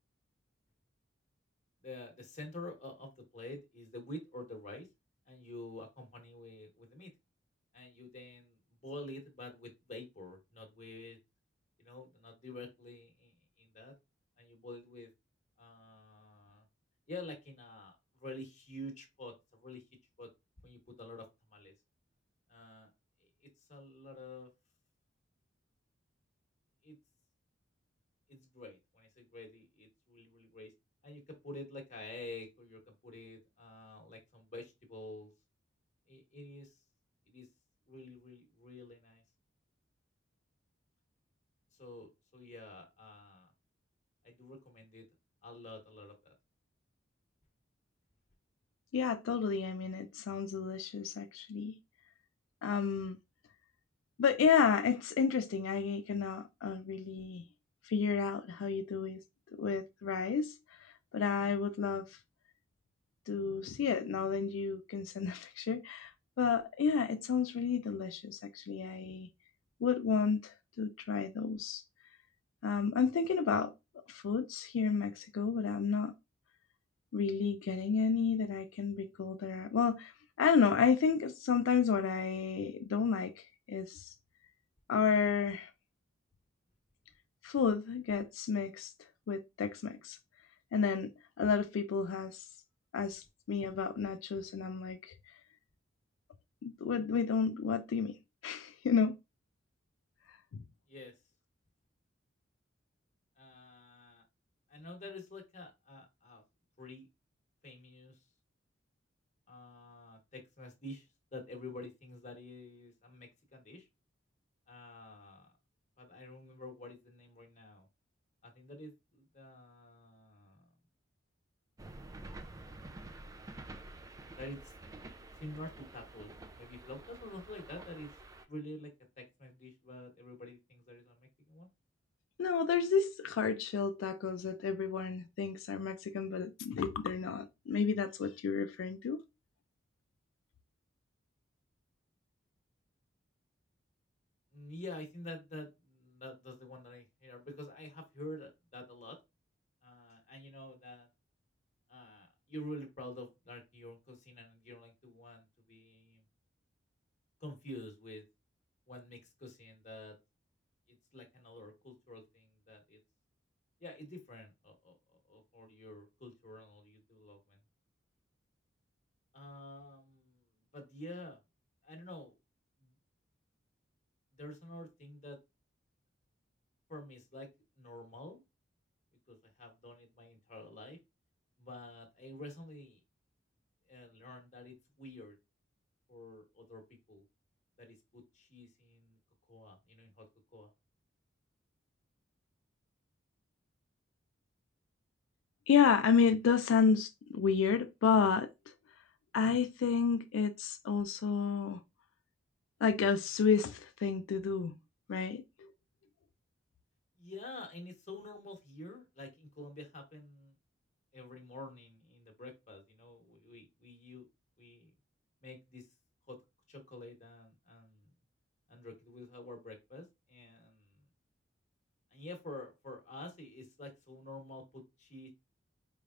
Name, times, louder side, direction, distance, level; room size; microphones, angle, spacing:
voice 1, 1.8-4.9 5.3-7.1 7.7-11.2 11.8-13.9 14.4-15.1 15.6-16.7 17.1-19.8 20.2-20.3 20.6-21.7 22.5-22.9 23.4-24.5 26.8-27.0 28.3-30.7 31.0-35.3 36.1-36.8 37.3-37.5 37.9-39.2 41.8-43.5 44.2-45.0 45.4-46.3 100.9-101.1 103.4-104.3 104.7-106.4 106.8-107.1 107.6-108.2 109.5-113.9 114.7-115.5 116.0-117.9 118.4-120.6 124.4-124.7 125.3-128.1 128.5-128.9 129.2-131.7 144.5-149.2 149.8-151.1 151.9-156.2 157.4-158.2 158.9-160.1 160.9-163.0 163.8-167.6 169.3-170.4 170.7-171.4 171.8-172.4 172.8-172.9 174.3-175.4 176.9-177.5 177.8-178.4 179.3-181.0 181.6-183.0 183.9-185.3 186.1-187.2 187.8-189.2 189.5-190.3 190.5-190.7 207.2-210.5 211.1-214.3 214.6-214.9 215.4-215.9 216.3-216.4 216.7-218.1 218.7-221.0 222.1-225.3, left 1 dB, 35° left, 1.1 m, -49 dB
voice 2, 48.9-51.8 52.6-53.2 54.2-57.4 57.9-59.2 59.5-60.5 61.1-62.2 63.3-66.1 66.4-69.3 69.8-71.8 72.6-73.7 74.1-76.1 77.1-80.1 80.4-83.3 83.7-84.1 84.9-85.7 87.4-88.9 89.3-90.2 90.7-91.1 91.4-92.4 92.9-95.1 96.6-98.2 98.4-99.2 100.5-100.6 132.4-139.2 195.7-198.5 199.3-201.8 202.8-204.8 205.1-205.4, left 6 dB, 90° left, 0.3 m, -31 dB
sound 1, 121.8-128.4, right 2 dB, 20° right, 0.3 m, -50 dB
4.5 x 3.3 x 2.4 m
head